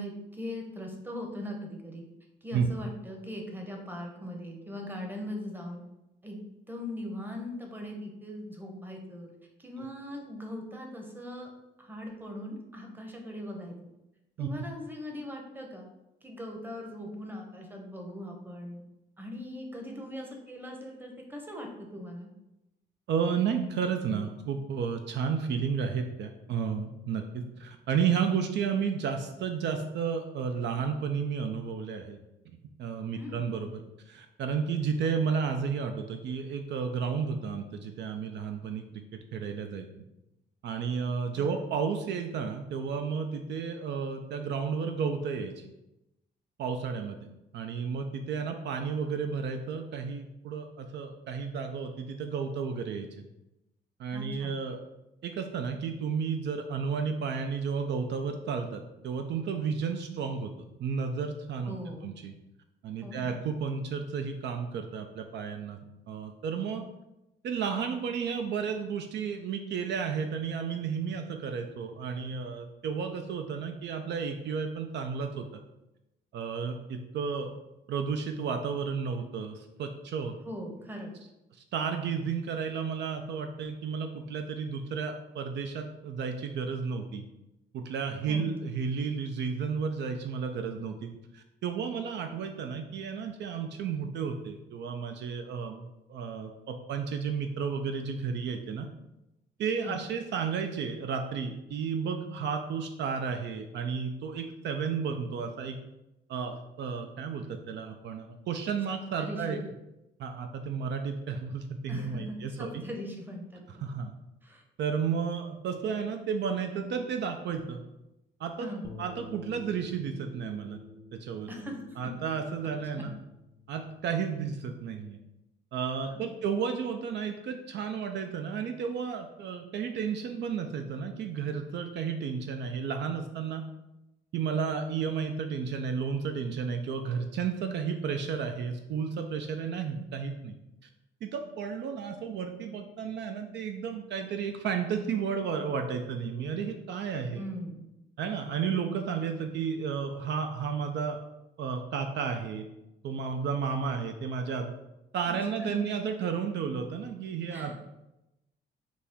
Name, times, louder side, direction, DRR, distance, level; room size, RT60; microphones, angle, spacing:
voice 1, 0.0-2.0 2.4-5.8 6.2-6.4 6.7-9.3 9.6-11.5 11.8-13.7 14.4-15.9 16.2-18.8 19.2-22.3 33.1-33.6 35.0-35.1 41.3-41.6 54.1-54.6 61.6-62.1 63.0-63.4 80.4-81.1 88.2-88.6 99.8-100.0 109.2-109.6 111.9-113.9 114.4-114.6 118.6-118.9 121.5-122.0 126.1-126.3 147.3-147.8 155.2-155.3 155.6-155.8 157.5-157.8, left 1 dB, 10° right, 1 dB, 0.8 m, -40 dB
voice 2, 23.1-32.2 32.8-39.9 40.6-45.7 46.6-47.2 47.5-53.1 54.0-54.8 55.2-60.5 60.8-61.7 62.0-62.3 62.8-65.8 66.1-66.8 67.4-75.6 76.3-77.6 77.9-80.4 81.5-87.2 87.7-98.9 99.6-105.8 106.3-109.6 110.2-112.8 113.8-114.1 114.8-117.8 118.4-118.7 119.0-120.8 121.1-121.5 122.0-123.1 123.7-125.2 125.7-133.6 134.3-140.6 141.2-147.4 148.2-151.2 151.6-152.7 153.0-154.7 155.1-157.8, right 6 dB, 65° right, 5 dB, 0.4 m, -32 dB
sound 1, 118.8-125.1, left 3 dB, 25° left, 0.5 m, -50 dB
4.1 x 2.3 x 3.5 m, 0.93 s
cardioid pair, 90°, 20 cm